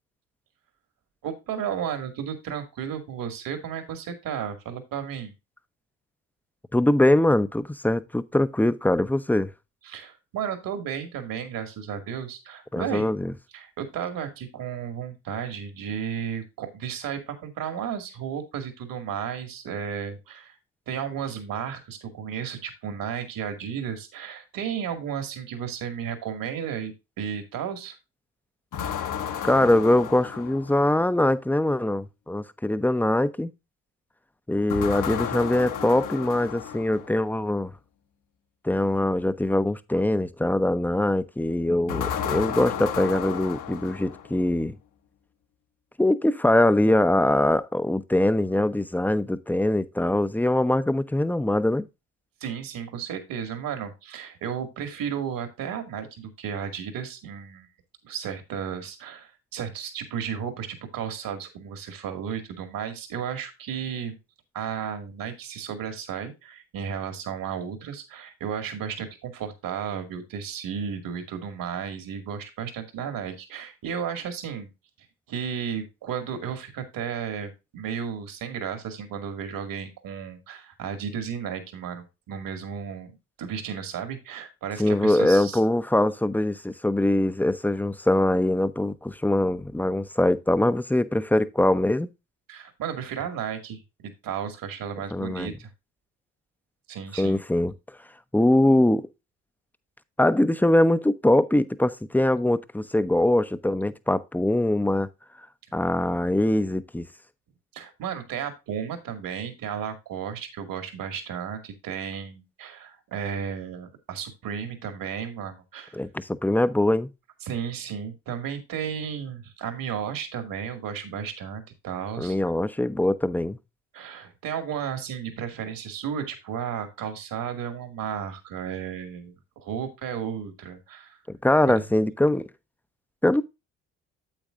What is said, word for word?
Opa, meu mano, tudo tranquilo com você? Como é que você tá? Fala pra mim. Tudo bem, mano, tudo certo, tudo tranquilo, cara. E você? Mano, eu tô bem também, graças a Deus. Graças a Véi, Deus. eu tava aqui com vontade de, co- de sair pra comprar umas roupas e tudo mais. É, tem algumas marcas que eu conheço, tipo Nike, Adidas. Tem alguma assim que você me recomenda e, e tal? Cara, eu, eu gosto de usar a Nike, né, mano? Nossa querida Nike. E a Adidas também é top, mas assim, eu tenho, uma- tenho uma- já tive alguns tênis, tá, da Nike. E eu, eu gosto da pegada do, que- do jeito que, que, que faz ali a, a- o tênis, né? O design do tênis e tal. E é uma marca muito renomada, né? Sim, sim, com certeza, mano. Eu prefiro até a Nike do que a Adidas em certas, certos tipos de roupas, tipo calçados, como você falou e tudo mais. Eu acho que a Nike se sobressai em relação a outras. Eu acho bastante confortável, o tecido e tudo mais, e gosto bastante da Nike. E eu acho assim que quando eu fico até meio sem graça, assim, quando eu vejo alguém com Adidas e Nike, mano, no mesmo vestindo, sabe? Parece que Sim, a vo- pessoa. é, o s- povo fala sobre, esse- sobre essa junção aí, né? O povo costuma bagunçar e tal. Mas você prefere qual mesmo? Mano, eu prefiro a Nike e tal, que eu acho ela mais Essa não é. bonita. Sim, Sim, sim. sim. O a Adidas também é muito top. Tipo assim, tem algum outro que você gosta também? Tipo a Puma, a ASICS. Mano, tem a Puma também, tem a Lacoste, que eu gosto bastante, tem é, a Supreme também, mano. É, que essa prima é boa, hein? Sim, sim. Também tem a Miyoshi também, eu gosto bastante e tal. A minha eu achei boa também. Tem alguma, assim, de preferência sua? Tipo, ah, calçado é uma marca, é... roupa é outra. Cara, Pode... assim, de cam...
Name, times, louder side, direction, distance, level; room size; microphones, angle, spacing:
voice 1, 1.2-5.3 9.8-13.1 13.5-20.6 20.9-28.0 52.4-57.7 58.0-64.2 64.5-74.7 75.3-83.1 83.4-85.6 92.5-93.8 94.2-95.7 96.9-97.4 105.7-105.8 107.7-116.0 117.4-122.4 123.9-131.2 131.7-131.9, right 8 dB, 65° right, 2.2 m, -33 dB
voice 2, 6.7-9.5 12.7-13.3 29.4-33.5 34.5-37.7 38.6-44.7 46.0-51.8 84.8-92.1 95.1-95.5 97.2-97.7 98.3-99.1 100.2-105.1 105.7-107.1 115.9-117.1 122.2-123.6 131.3-132.5 133.2-133.4, left 1 dB, 5° left, 0.7 m, -22 dB
sound 1, 28.7-31.1 34.7-37.2 41.9-44.5, left 8 dB, 55° left, 1.3 m, -32 dB
8.8 x 8.1 x 2.5 m
hypercardioid pair, 55°, 36 cm